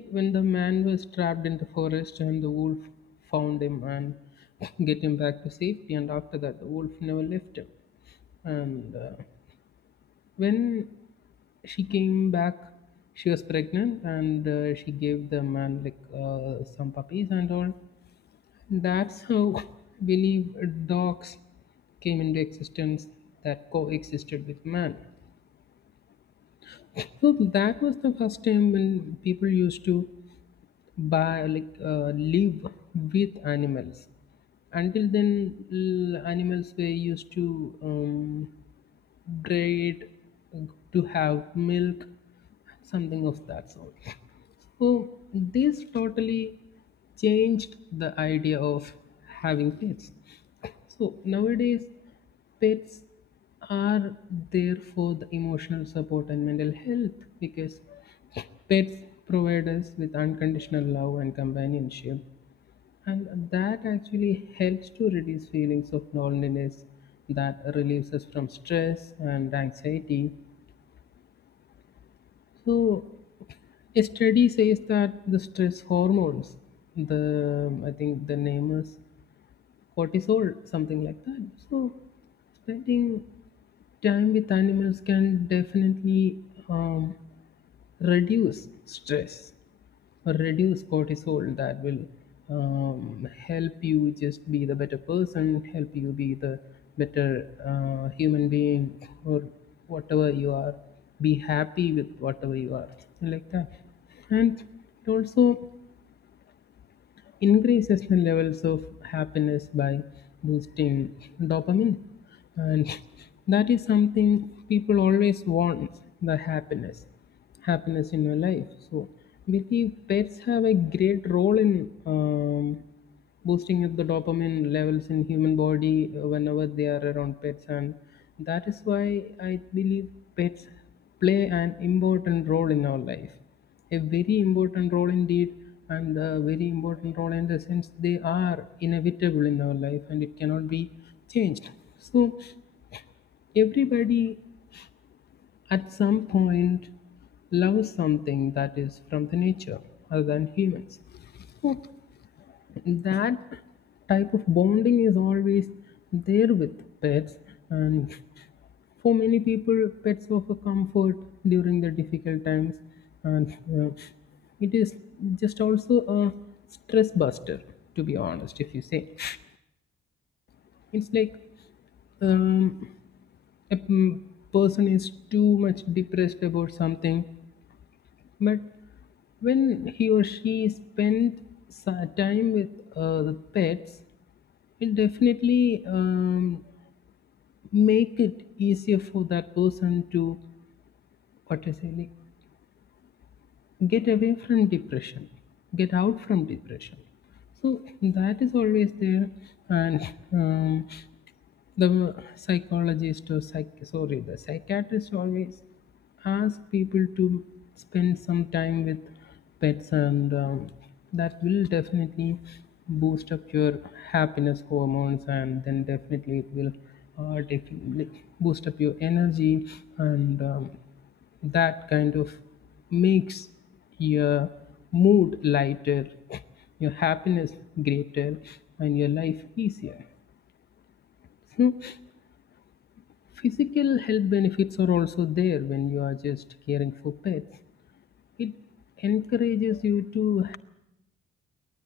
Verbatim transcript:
When the man was trapped in the forest and the wolf found him and get him back to safety, and after that the wolf never left him. And uh, when she came back, she was pregnant, and uh, she gave the man like uh, some puppies and all. That's how I believe dogs came into existence that coexisted with man. So that was the first time when people used to buy like uh, live with animals. Until then, l- animals were used to um, breed to have milk, something of that sort. So this totally changed the idea of having pets. So nowadays, pets are there for the emotional support and mental health because pets provide us with unconditional love and companionship, and that actually helps to reduce feelings of loneliness, that relieves us from stress and anxiety. So, a study says that the stress hormones, the I think the name is cortisol, something like that. So, spending time with animals can definitely um, reduce stress or reduce cortisol. That will um, help you just be the better person, help you be the better uh, human being, or whatever you are, be happy with whatever you are, something like that. And it also increases the levels of happiness by boosting dopamine, and that is something people always want, the happiness happiness in your life. So believe pets have a great role in um, boosting up the dopamine levels in human body uh, whenever they are around pets, and that is why I believe pets play an important role in our life, a very important role indeed, and a very important role in the sense they are inevitable in our life and it cannot be changed. So everybody at some point loves something that is from the nature other than humans. So that type of bonding is always there with pets, and for many people pets offer comfort during the difficult times, and uh, it is just also a stress buster, to be honest. If you say it's like um, a mm, person is too much depressed about something, but when he or she spend sa- time with uh, the pets, it definitely um, make it easier for that person to, what to say, like, get away from depression, get out from depression. So that is always there, and um, the psychologist or psych sorry the psychiatrist always ask people to spend some time with pets, and um, that will definitely boost up your happiness hormones, and then definitely it will uh, definitely boost up your energy, and um, that kind of makes your mood lighter, your happiness greater, and your life easier. So physical health benefits are also there when you are just caring for pets. It encourages you to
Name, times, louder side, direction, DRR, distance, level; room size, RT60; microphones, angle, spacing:
voice 1, 0.0-2.8 3.3-4.2 4.6-7.6 8.4-9.2 10.4-10.9 11.6-12.6 13.2-17.7 18.7-19.7 20.0-21.4 22.0-23.0 23.4-25.0 26.6-30.1 31.0-33.9 34.7-38.5 39.3-40.0 40.5-42.1 42.9-44.2 44.8-46.5 47.2-48.9 49.2-51.8 52.6-52.8 53.6-57.1 57.4-58.9 59.3-62.2 63.0-66.7 67.3-70.3 72.7-73.0 73.9-76.5 77.0-78.9 80.0-81.9 82.7-83.2 84.0-86.4 86.7-87.1 88.0-89.5 90.2-92.1 92.5-96.6 97.0-99.5 99.9-100.8 101.2-102.9 103.2-103.7 104.1-104.7 105.0-105.6 107.4-110.1 110.4-112.0 112.6-115.9 116.2-117.0 117.6-119.1 119.5-122.8 123.4-127.9 128.4-130.1 130.4-130.7 131.2-133.3 133.9-135.5 135.9-140.9 141.3-141.7 142.0-142.5 142.9-143.0 143.5-144.4 144.7-144.9 145.7-146.8 147.5-149.8 150.1-150.8 151.1-151.9 152.5-152.6 152.8-153.6 154.1-155.8 156.1-156.7 157.0-157.3 157.7-158.5 159.0-161.2 161.4-162.8 163.2-164.1 164.6-166.4 166.9-167.6 168.0-169.4 170.9-171.3 172.2-172.9 173.7-174.2 174.5-177.2 178.4-178.7 179.4-181.4 181.7-184.0 184.8-186.6 187.7-188.3 188.6-190.4 191.5-192.1 193.8-195.3 195.7-196.9 197.6-201.1 201.8-205.6 206.2-207.4 207.9-209.3 209.6-210.7 211.1-212.6 212.9-216.8 217.2-218.1 218.4-220.8 221.4-222.4 222.9-223.5 224.0-224.5 224.9-226.4 226.8-230.1 231.5-232.0 233.4-237.4 238.4-238.5 239.0-240.6, left 9 dB, 55° left, 15 dB, 0.7 m, -26 dB
27.5 x 13.0 x 9.1 m, 0.85 s
cardioid pair, 90°, 20 cm